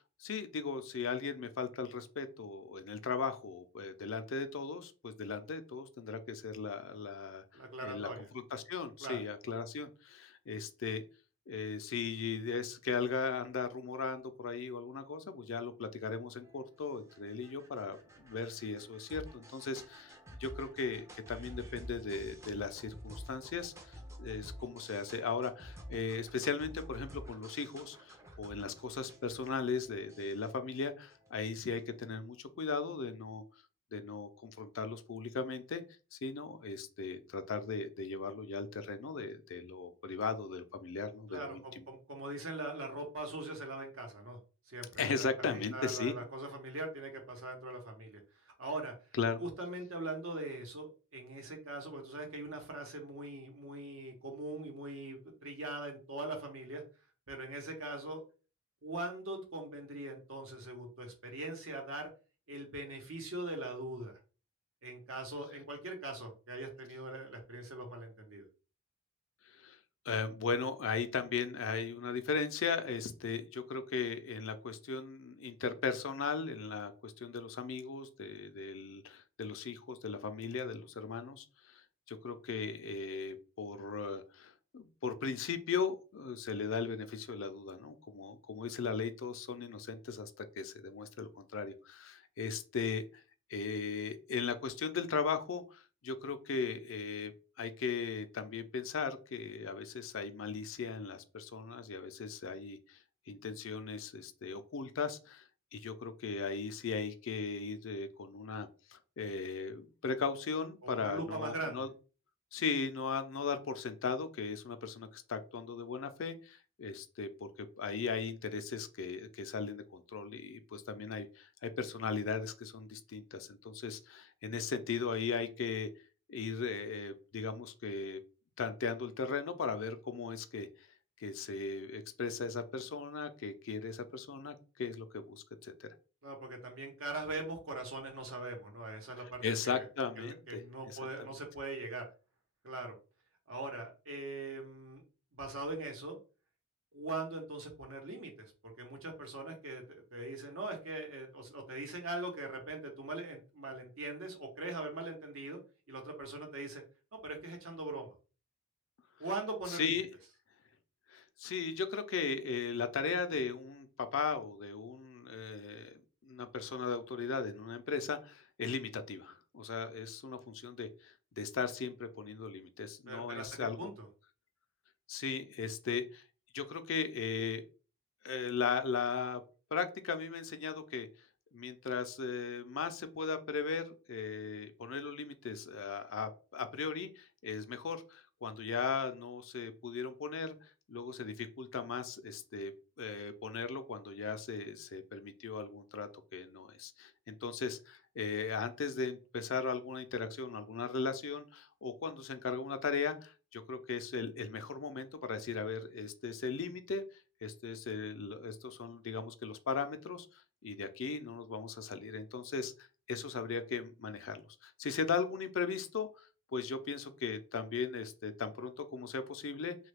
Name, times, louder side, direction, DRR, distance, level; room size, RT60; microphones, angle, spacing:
voice 1, 0.2-7.4 7.8-8.1 8.3-11.0 11.5-33.4 33.9-35.8 36.1-41.8 45.0-46.1 49.2-49.4 69.6-69.8 70.1-81.8 82.1-93.2 93.5-97.3 97.6-103.0 103.3-105.4 105.7-111.9 112.5-125.9 126.3-128.2 128.6-130.7 131.2-135.9 139.4-141.0 159.7-160.1 161.1-173.9 175.1-176.2 176.5-177.6 178.2-179.4 179.7-181.1 181.5-190.6 190.9-192.7 193.0-207.0 207.4-210.3 210.6-216.1 216.5-219.8, left 5 dB, 75° left, 10 dB, 0.5 m, -37 dB
voice 2, 7.5-8.3 9.0-9.2 41.3-44.4 44.7-48.2 48.5-48.9 49.4-56.8 57.3-58.2 58.8-62.1 62.5-64.1 64.8-68.4 110.8-111.9 136.2-139.8 140.2-142.0 142.6-142.9 143.5-145.0 145.3-146.2 146.9-155.6 155.9-156.8 157.2-158.1 159.2-159.9 173.1-174.1, right 2 dB, 80° right, 3 dB, 0.9 m, -41 dB
sound 1, 16.4-32.0, equal, 15° right, 0.4 m, -51 dB
3.1 x 2.3 x 3.3 m, 0.34 s
head